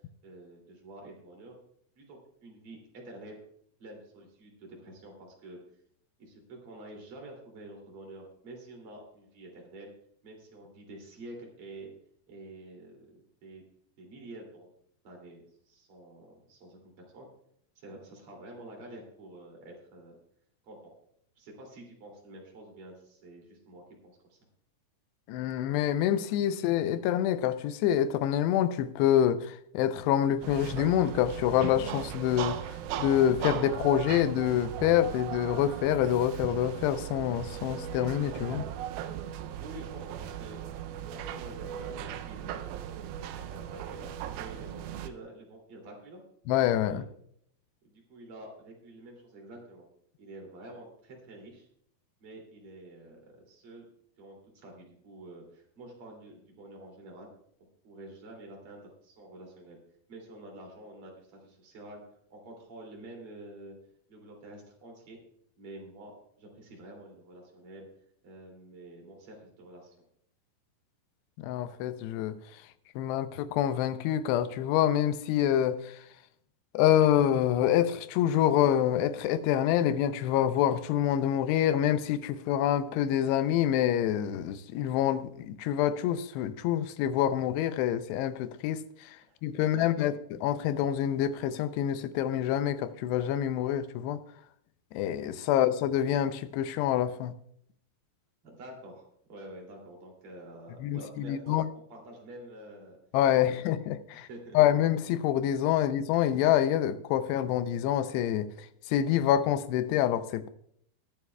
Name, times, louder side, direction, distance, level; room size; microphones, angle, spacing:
voice 1, 0.2-1.5 2.0-3.4 3.8-5.6 6.2-9.9 10.2-11.9 12.3-13.6 14.0-14.7 15.0-17.3 17.7-20.1 20.6-20.8 21.4-24.4 39.3-40.6 40.9-46.2 46.9-47.1 47.8-49.9 50.2-51.7 52.2-53.9 54.2-57.3 57.8-59.8 60.1-62.0 62.3-63.8 64.1-65.2 65.6-66.1 66.4-67.8 68.2-69.9 89.6-90.1 98.4-99.0 99.3-103.0 103.4-103.6 104.1-104.6, right 1 dB, 35° right, 3.0 m, -48 dB
voice 2, 25.3-38.7 46.5-47.0 71.4-72.4 73.0-76.0 76.7-89.2 89.4-94.2 94.9-97.3 100.8-101.7 103.1-104.3 104.5-110.5, left 11 dB, 80° left, 2.6 m, -26 dB
sound 1, 30.4-45.1, right 10 dB, 85° right, 2.1 m, -38 dB
20.5 x 9.5 x 2.3 m
omnidirectional pair, 5.0 m